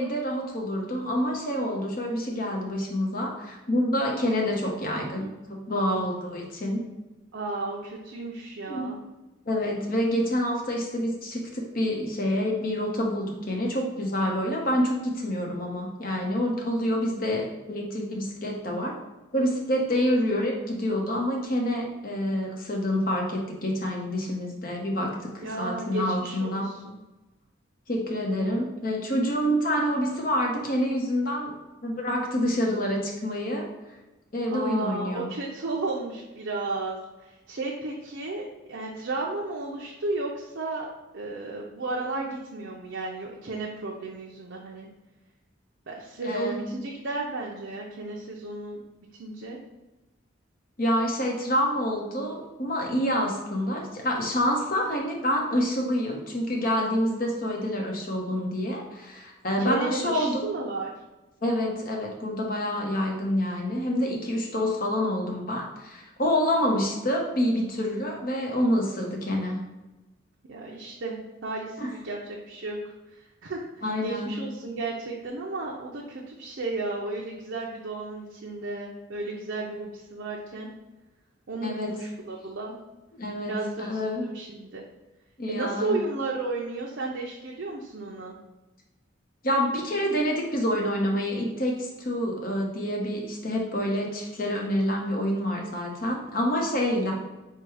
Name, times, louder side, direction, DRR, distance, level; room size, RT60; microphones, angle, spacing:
voice 1, 0.0-6.8 8.7-8.9 9.5-19.0 19.3-25.2 25.6-26.7 27.9-31.5 31.8-33.7 34.3-35.3 46.2-46.6 50.8-60.5 61.4-69.6 71.8-71.9 73.8-74.3 81.6-81.9 83.1-83.5 83.8-84.3 85.4-86.0 89.4-97.1, equal, 45° left, 0 dB, 0.9 m, -27 dB
voice 2, 7.3-9.0 25.4-26.8 34.5-40.9 41.1-44.9 45.9-48.8 49.1-49.6 59.6-60.9 70.5-71.2 71.4-72.8 73.1-80.7 81.5-82.8 83.5-84.8 85.5-88.4, right 3 dB, 70° right, -2 dB, 0.6 m, -33 dB
4.6 x 2.2 x 4.8 m, 1.1 s
head